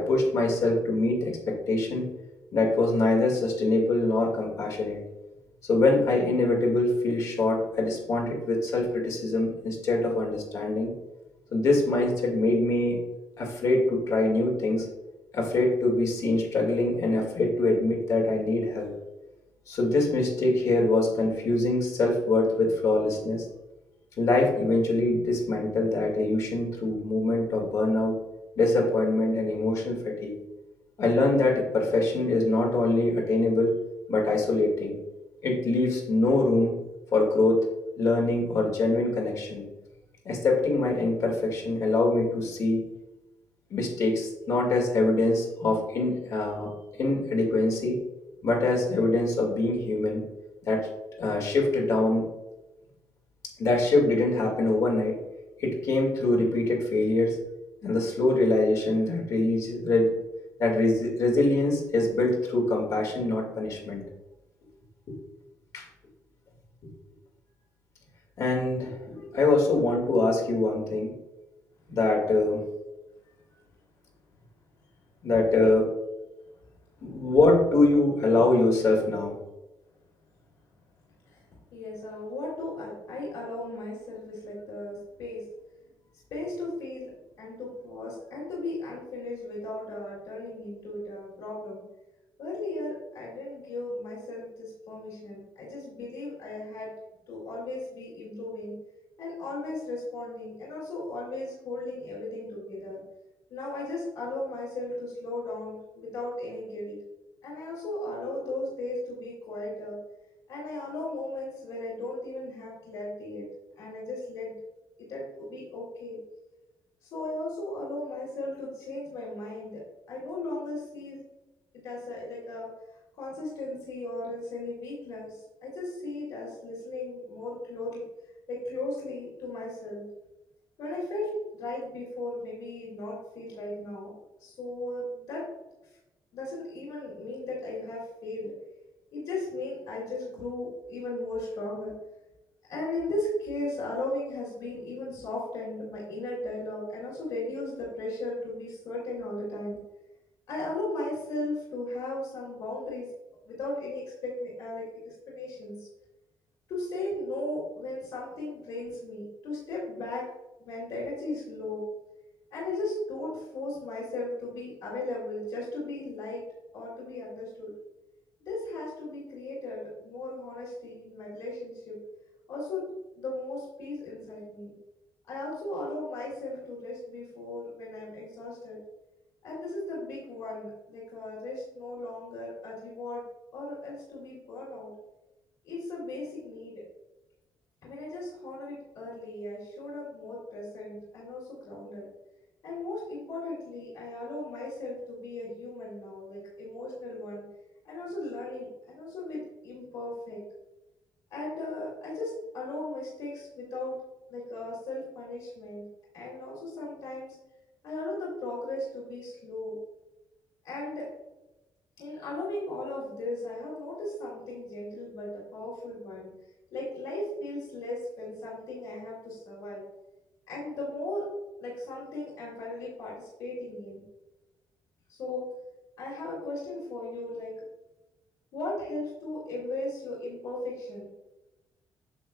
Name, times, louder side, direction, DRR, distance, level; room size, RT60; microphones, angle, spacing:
voice 1, 0.0-2.1 2.5-5.0 5.6-10.9 11.5-13.0 13.4-14.9 15.3-18.9 19.7-23.5 24.2-28.2 28.6-30.3 31.0-33.7 34.1-35.0 35.4-36.7 37.1-37.6 38.0-39.6 40.3-42.8 43.7-46.7 47.0-48.0 48.4-50.2 50.6-50.9 51.2-52.2 53.6-55.1 55.6-57.4 57.8-60.1 60.6-64.0 65.1-65.2 65.7-65.8 68.4-71.1 71.9-72.6 75.2-75.9 77.0-79.4, left 2 dB, 50° left, 0 dB, 2.1 m, -24 dB
voice 2, 81.7-85.4 86.3-87.1 87.4-91.8 92.4-96.9 97.3-98.7 99.2-103.0 103.5-107.0 107.4-110.0 110.5-113.5 113.8-114.5 115.0-116.2 117.0-119.8 120.1-121.2 121.7-122.7 123.2-128.0 128.5-130.0 130.8-134.1 134.4-135.4 136.3-138.5 139.1-141.9 142.7-149.8 150.5-153.1 153.4-155.9 156.7-160.3 160.6-161.8 162.5-166.5 166.7-167.7 168.4-172.0 172.5-172.8 173.2-174.8 175.3-178.8 179.4-183.2 183.5-184.9 185.6-186.8 187.8-192.1 192.6-197.4 197.8-200.4 201.3-204.0 204.3-205.8 206.1-207.4 207.8-209.8 210.6-211.1 212.0-216.3 216.7-219.8 220.5-221.3 221.6-224.0 225.1-225.5 226.0-227.5 228.5-231.1, left 2 dB, 80° left, -6 dB, 2.6 m, -36 dB
9.2 x 6.4 x 2.3 m, 1.0 s
cardioid pair, 165°, 7 cm